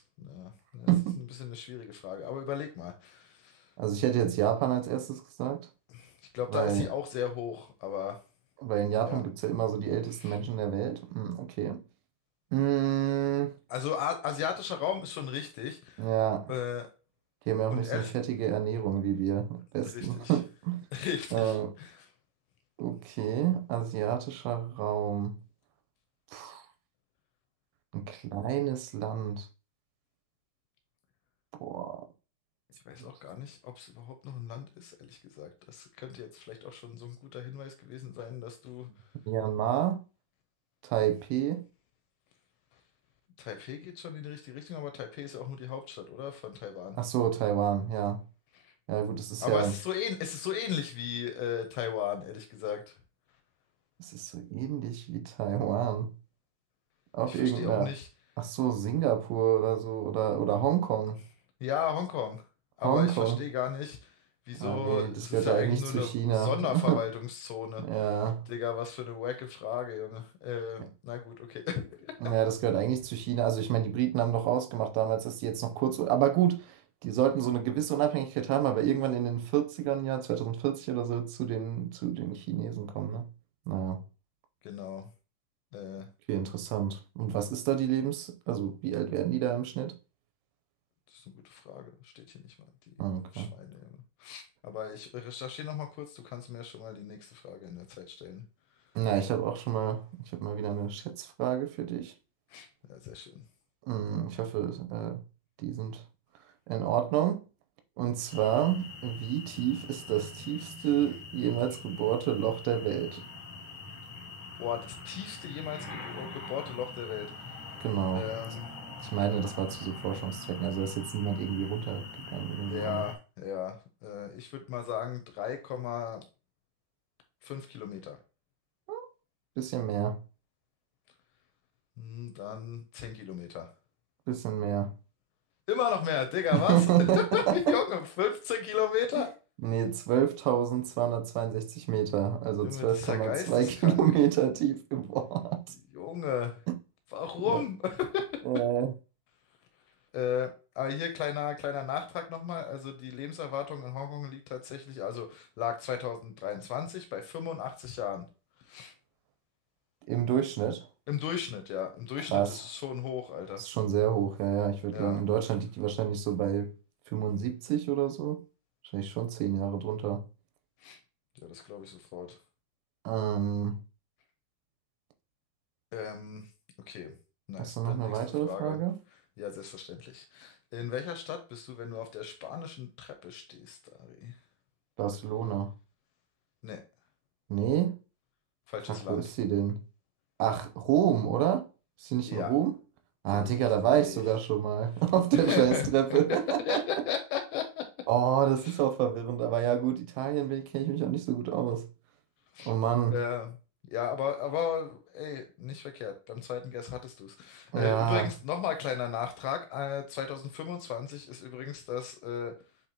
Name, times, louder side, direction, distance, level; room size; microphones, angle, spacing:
voice 1, 0.0-0.9 1.4-3.6 5.9-8.2 9.1-9.2 10.2-10.4 13.7-16.1 16.5-16.9 17.7-18.1 19.9-20.4 20.9-22.1 32.9-38.9 43.4-47.0 48.6-48.7 49.4-52.8 57.3-58.1 61.6-62.4 62.8-64.1 64.5-68.1 68.5-72.3 84.6-85.1 85.7-86.1 91.1-92.5 93.3-93.9 94.2-98.4 102.5-103.4 114.6-117.3 118.1-118.7 122.7-126.2 127.4-128.2 132.0-133.7 135.7-139.3 142.6-144.1 145.9-146.6 147.1-148.4 150.1-158.3 158.7-158.9 161.1-163.6 164.9-165.2 170.8-171.0 171.4-172.4 175.9-176.5 176.9-177.2 177.5-178.8 179.4-184.3 186.6-186.8 188.7-189.2 192.2-192.5 193.3-194.2 195.4-196.2 196.7-197.9 198.6-198.8 202.5-202.7 203.1-203.5 203.9-212.5, left 9 dB, 80° left, 2.7 m, -35 dB
voice 2, 0.9-1.2 3.8-5.7 6.5-6.9 8.6-11.8 12.5-13.5 16.0-16.5 17.5-20.8 21.3-21.7 22.8-25.4 26.3-26.6 27.9-29.5 31.6-32.0 33.0-33.1 39.3-40.0 40.8-41.6 47.0-48.2 48.9-49.7 54.0-56.1 57.1-57.9 58.4-61.2 62.8-63.4 64.5-67.0 67.8-68.4 72.2-76.8 77.0-83.2 83.7-84.0 86.3-90.0 93.0-93.5 99.0-100.1 100.3-102.1 103.9-105.2 105.6-106.0 106.7-107.4 108.0-113.2 117.8-118.3 119.0-122.0 122.3-123.0 128.9-129.1 129.6-130.2 134.3-134.9 136.5-137.6 139.6-145.6 146.7-146.8 147.4-147.6 148.5-148.9 160.1-160.9 162.3-162.6 163.6-166.7 167.1-168.4 168.9-170.2 173.1-173.8 177.6-179.0 185.0-185.7 187.5-188.0 188.9-189.8 190.4-191.7 192.0-192.8 193.2-196.8 198.1-201.9 202.7-203.2 207.7-208.3, right 11 dB, 85° right, 3.0 m, -29 dB
sound 1, 108.3-123.1, left 3 dB, 65° left, 1.7 m, -44 dB
7.8 x 4.2 x 2.9 m
omnidirectional pair, 5.5 m